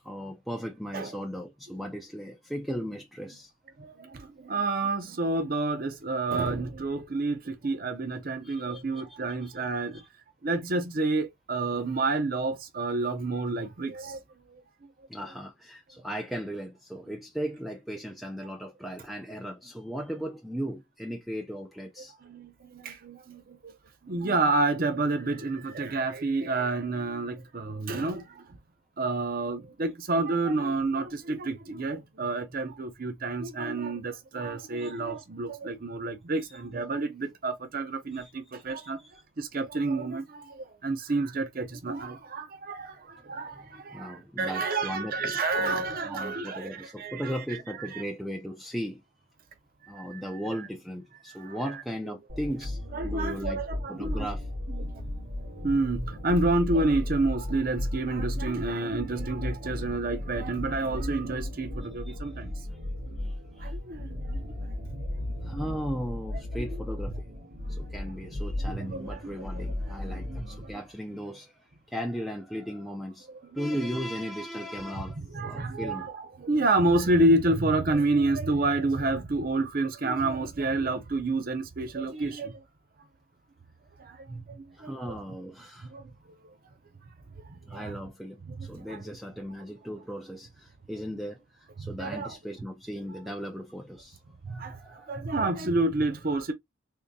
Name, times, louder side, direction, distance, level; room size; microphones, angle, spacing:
voice 1, 0.0-3.5 8.4-8.8 9.4-9.5 9.9-10.0 15.1-22.1 34.8-34.9 38.1-38.3 38.8-39.1 43.9-49.0 49.9-53.6 53.9-54.4 61.8-62.2 62.7-62.8 63.2-63.7 65.4-67.2 67.7-73.3 73.5-76.1 82.2-82.3 84.7-85.9 87.7-94.2 94.5-95.1, equal, ahead, 0.4 m, -37 dB
voice 2, 0.9-1.2 3.8-10.0 10.4-14.2 14.5-14.6 22.2-23.7 24.1-28.4 29.0-39.0 39.4-48.0 50.0-50.4 51.4-52.2 52.9-54.3 54.8-54.9 55.6-62.5 63.6-64.4 65.0-65.1 66.3-66.7 67.1-67.2 68.6-69.6 70.2-70.7 73.3-73.6 74.9-82.5 84.0-85.2 85.9-86.0 87.7-88.0 88.5-89.1 91.8-92.4 93.1-93.2 94.5-94.8 95.1-96.5, right 2 dB, 45° right, 0.6 m, -29 dB
Claustrophobia - Supercollider, 52.3-70.7, left 1 dB, 80° right, 1.7 m, -35 dB
3.7 x 2.7 x 2.6 m
head